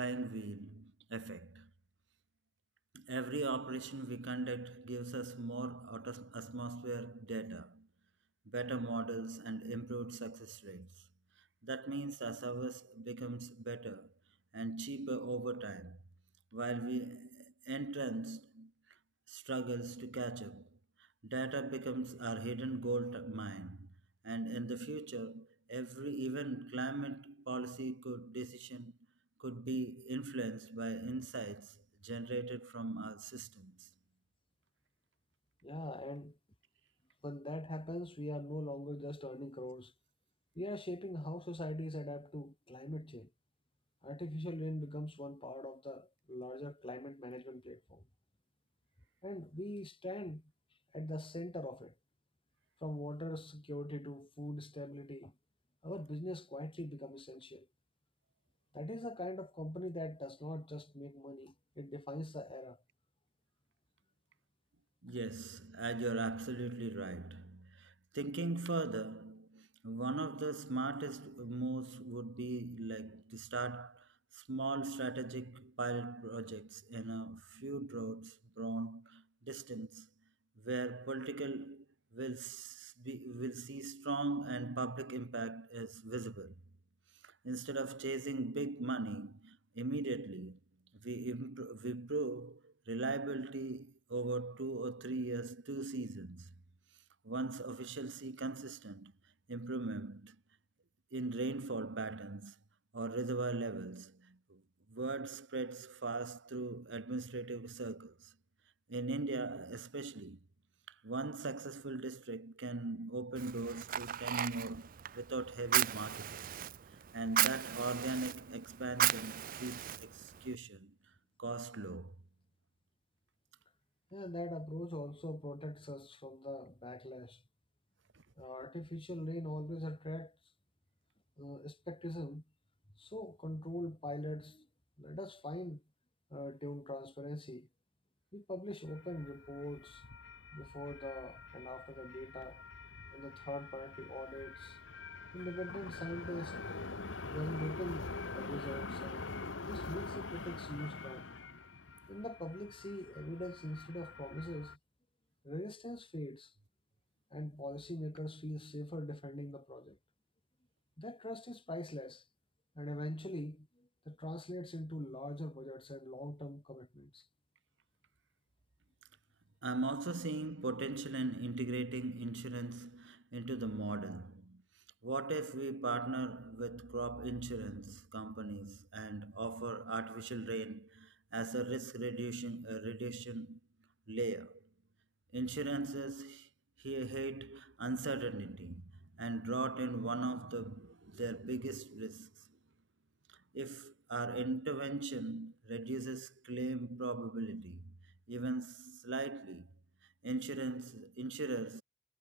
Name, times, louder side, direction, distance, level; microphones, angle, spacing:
voice 1, 0.0-1.7 2.9-7.9 8.5-10.9 11.6-14.1 14.5-16.0 16.5-18.7 19.3-20.7 21.2-23.9 24.2-28.9 29.4-33.9 65.0-74.1 74.3-80.1 80.6-81.8 82.1-86.5 87.2-90.6 90.9-96.5 97.2-99.1 99.5-100.4 101.1-102.5 102.9-104.6 104.9-108.3 108.9-110.4 110.9-114.9 115.1-116.5 117.1-120.9 121.4-122.1 169.6-174.6 175.0-183.6 184.1-184.6 185.3-186.5 186.8-192.3 193.5-197.9 198.3-199.7 200.2-201.8, right 3 dB, 70° right, 1.2 m, -39 dB
voice 2, 35.6-36.4 37.2-39.9 40.6-43.3 44.0-48.0 49.2-50.4 50.9-51.9 52.8-55.3 55.8-57.7 58.7-62.8 124.1-127.4 128.4-130.4 131.4-132.4 133.0-134.7 135.0-135.8 136.3-137.7 138.3-140.0 140.5-142.6 143.1-144.8 145.3-146.6 147.2-149.3 149.7-151.3 152.1-154.8 155.4-156.5 157.3-160.0 161.0-162.2 162.8-167.3, left 1 dB, 30° left, 5.9 m, -43 dB
Fire, 113.4-120.5, right 11 dB, 50° right, 0.5 m, -36 dB
Light Rail Train Passing, 138.9-154.8, left 3 dB, 80° left, 1.5 m, -45 dB
head